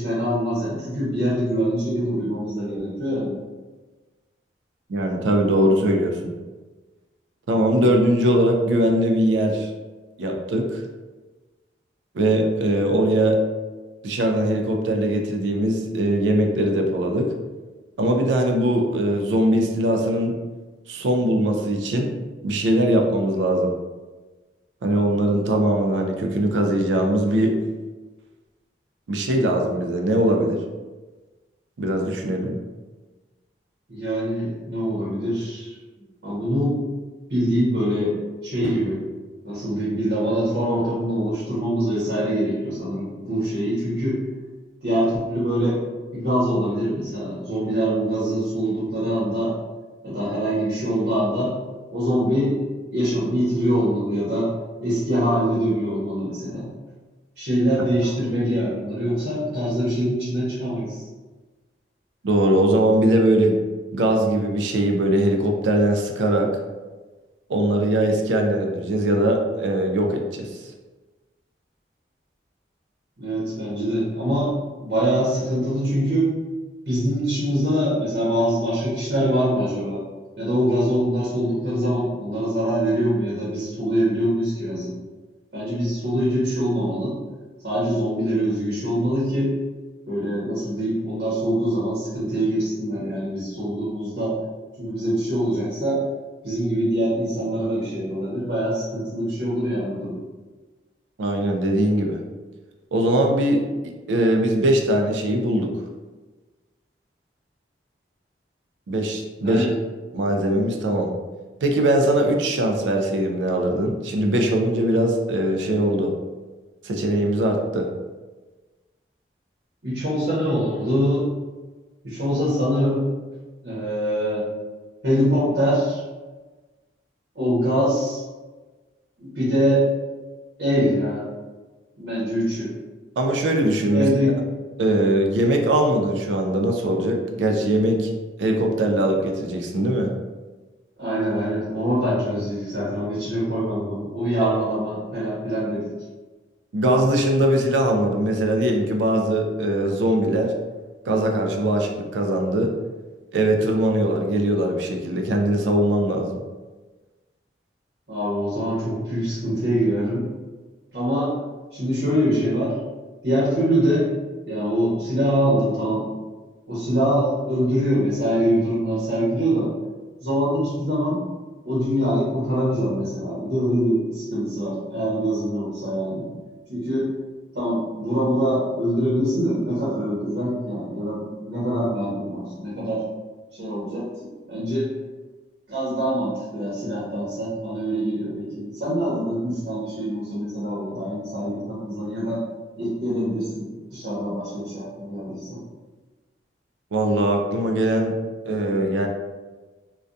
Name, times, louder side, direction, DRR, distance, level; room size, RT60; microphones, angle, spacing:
voice 1, 0.0-3.3 33.9-35.7 36.2-36.8 37.3-38.2 38.4-39.0 39.4-44.2 44.8-45.8 46.1-49.5 50.0-51.5 51.9-52.6 52.9-54.5 54.8-56.7 57.4-61.1 73.2-74.5 74.8-76.3 76.9-80.0 80.4-84.9 85.5-87.1 87.6-89.5 90.1-94.3 94.8-96.0 96.4-100.2 109.4-109.7 119.8-121.3 122.0-123.0 123.6-124.4 125.0-126.0 127.3-128.2 129.2-129.8 130.6-131.2 132.0-132.7 133.9-134.4 141.0-145.8 158.1-160.3 160.9-161.3 161.7-162.7 163.2-164.1 164.5-166.1 166.7-169.7 170.2-171.2 171.6-176.2 176.7-177.0 177.5-183.0 183.5-184.0 184.5-184.8 185.7-192.4 192.7-195.6, equal, 65° right, -9 dB, 0.9 m, -24 dB
voice 2, 4.9-6.3 7.5-9.7 10.2-10.8 12.1-13.4 14.0-17.3 18.0-20.4 20.9-22.1 22.4-23.7 24.8-27.6 29.1-30.6 31.8-32.6 62.2-63.6 63.9-66.5 67.5-70.6 101.2-102.2 102.9-103.6 104.1-105.7 108.9-109.7 110.1-111.1 111.6-116.1 116.8-117.9 133.2-134.1 134.8-138.1 138.4-140.1 144.4-144.5 146.7-150.5 151.1-152.7 153.3-156.4 196.9-198.2 198.5-199.1, right 1 dB, 85° right, 2 dB, 0.4 m, -21 dB
2.3 x 2.2 x 2.6 m, 1.3 s
head